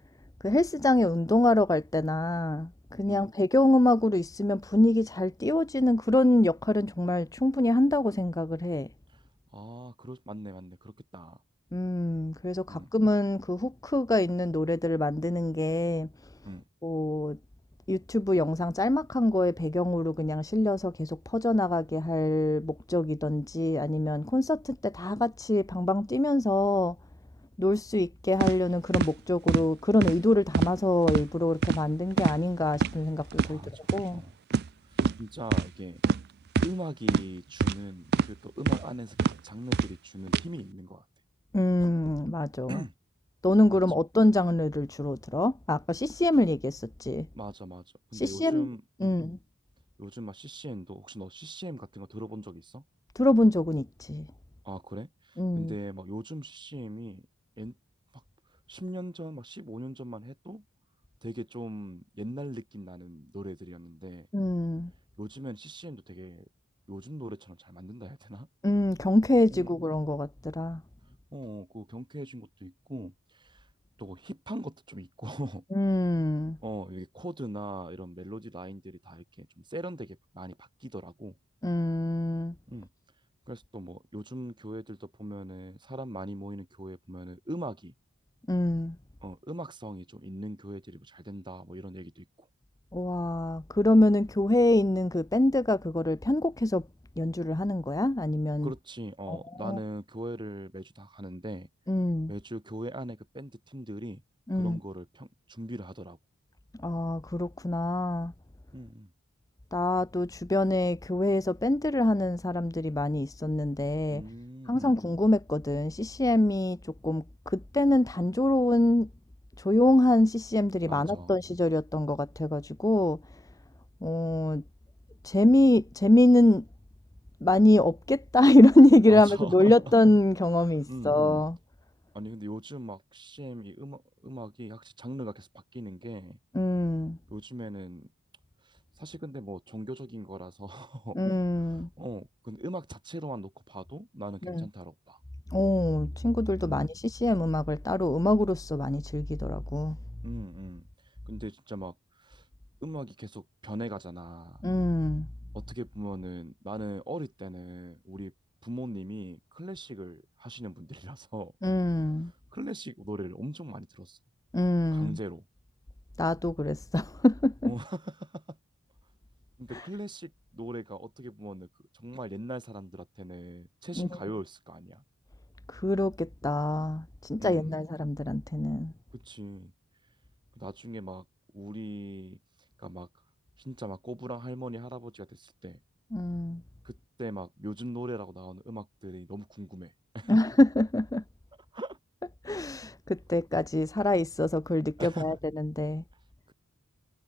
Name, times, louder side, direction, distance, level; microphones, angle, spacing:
voice 1, 0.4-8.9 11.7-16.1 16.8-17.4 17.9-27.0 27.6-34.2 41.5-42.8 43.4-47.3 48.1-48.7 49.0-49.4 53.1-54.3 55.4-55.7 64.3-64.9 68.6-70.8 75.7-76.6 81.6-82.5 88.5-89.0 92.9-96.8 97.2-98.7 99.3-99.8 101.9-102.3 104.5-104.8 106.8-108.3 109.7-114.2 114.7-119.1 119.6-123.2 124.0-124.6 125.2-126.6 127.4-131.6 136.5-137.2 141.1-141.9 144.4-144.6 145.5-150.0 154.6-155.3 161.6-162.3 164.5-165.2 166.2-167.7 169.7-169.9 174.0-174.1 175.7-178.9 186.1-186.6 190.3-191.2 192.4-196.0, left 1 dB, 15° left, 0.6 m, -25 dB
voice 2, 9.5-11.4 12.7-12.9 16.4-16.6 33.5-34.3 35.2-36.0 36.6-41.0 42.7-42.9 43.7-43.8 47.3-47.8 48.1-49.2 50.0-52.8 54.6-57.2 57.6-57.7 58.7-60.6 61.2-64.3 65.2-66.5 66.9-68.5 69.5-69.7 71.3-73.6 74.0-75.6 76.6-81.3 82.7-82.9 83.5-87.9 89.2-92.5 98.6-101.7 102.3-104.2 104.5-106.2 108.7-109.1 114.1-115.0 120.8-121.4 129.1-129.7 130.9-131.2 132.1-136.4 137.3-138.1 138.6-141.2 141.6-145.2 146.6-146.9 150.2-150.9 151.3-152.4 152.8-154.6 155.5-158.3 158.6-161.5 162.5-164.2 164.9-165.4 167.6-168.6 169.6-171.7 171.9-175.0 177.4-177.8 179.1-179.7 180.6-181.2 181.5-182.4 182.8-183.1 183.6-185.8 186.8-190.4 191.7-192.0 195.0-195.4, right 1 dB, 20° right, 4.5 m, -40 dB
sound 1, 28.4-28.5 28.9-29.1 29.5-29.6 30.0-30.2 30.5-30.7 31.1-31.2 31.6-31.8 32.2-32.4 32.7-32.9 33.3-33.5 33.9-34.0 34.5-34.7 35.0-35.2 35.5-35.7 36.0-36.2 36.5-36.7 37.1-37.2 37.6-37.8 38.1-38.3 38.7-38.8 39.2-39.3 39.7-39.9 40.3-40.4, right 5 dB, 45° right, 0.4 m, -25 dB
head